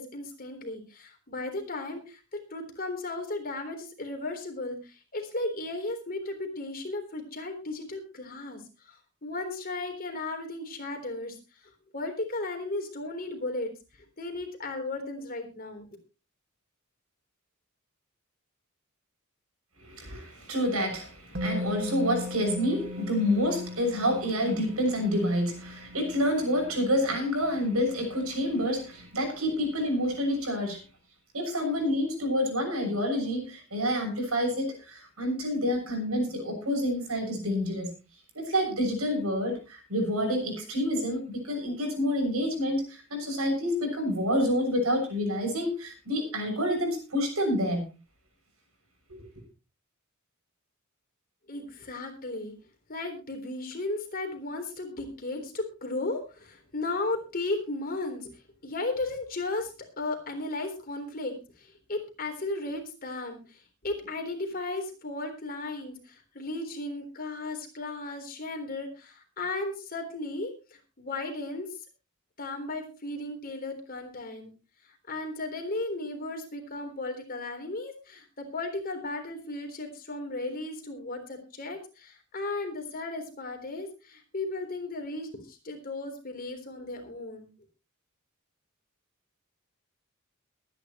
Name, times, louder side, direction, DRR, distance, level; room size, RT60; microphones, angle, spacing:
voice 1, 0.0-8.6 8.9-11.4 11.9-13.7 14.2-15.9 51.5-52.5 52.9-63.6 63.8-71.7 72.4-74.5 75.1-87.5, left 2 dB, 45° left, 4 dB, 3.6 m, -35 dB
voice 2, 19.8-30.8 31.3-37.9 38.3-47.8, equal, 90° right, 4 dB, 6.7 m, -28 dB
Musical instrument, 21.3-29.2 29.5-29.7, left 2 dB, 50° right, 1.7 m, -39 dB
22.5 x 10.0 x 3.0 m, 0.31 s
head